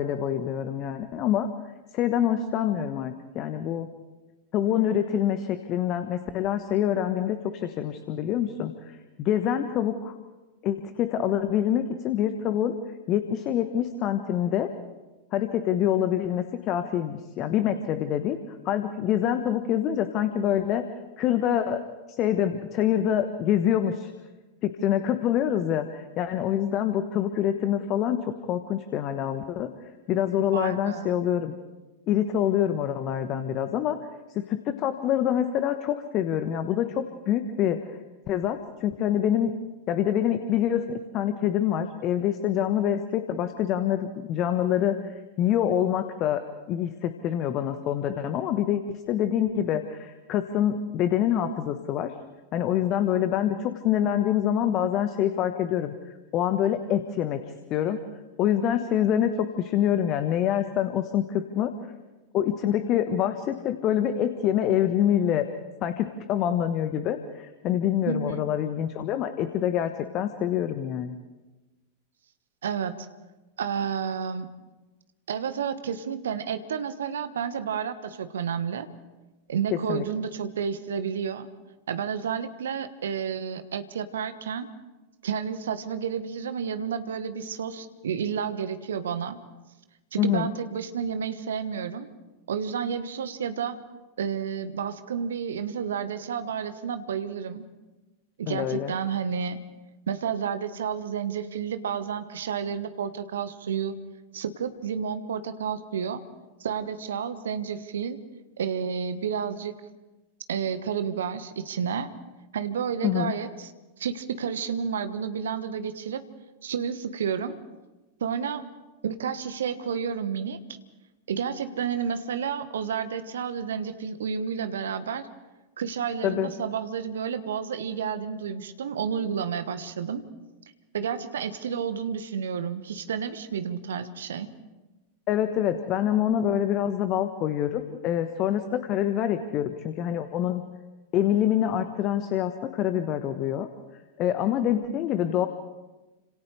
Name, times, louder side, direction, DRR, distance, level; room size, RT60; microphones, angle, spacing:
voice 1, 0.0-1.5 1.9-3.9 4.5-10.1 10.6-12.7 13.1-14.7 15.3-20.8 21.2-21.8 22.1-24.1 24.6-29.7 30.1-31.6 32.1-34.0 34.3-38.0 38.3-39.5 39.9-52.1 52.5-55.9 56.3-57.4 57.7-58.0 58.4-61.7 62.3-65.5 65.8-71.2 79.7-80.0 90.2-90.5 98.5-98.9 113.0-113.3 126.2-126.5 135.3-140.6 141.1-143.7 144.2-145.5, left 10 dB, 35° left, 9 dB, 1.3 m, -26 dB
voice 2, 30.5-31.2 68.1-68.5 72.6-72.9 73.6-74.5 75.3-78.9 79.5-81.5 81.9-84.7 85.2-89.4 90.1-92.1 92.5-93.8 94.2-97.6 98.4-99.6 100.1-103.9 104.3-106.2 106.6-108.2 108.6-109.7 110.5-112.1 112.5-113.7 114.0-116.2 116.6-117.6 118.2-118.6 119.0-120.6 121.3-125.3 125.8-130.2 130.9-134.5, right 7 dB, 65° right, 10 dB, 1.4 m, -30 dB
30.0 x 26.5 x 3.4 m, 1.1 s
figure-of-eight pair, 90°, 0 cm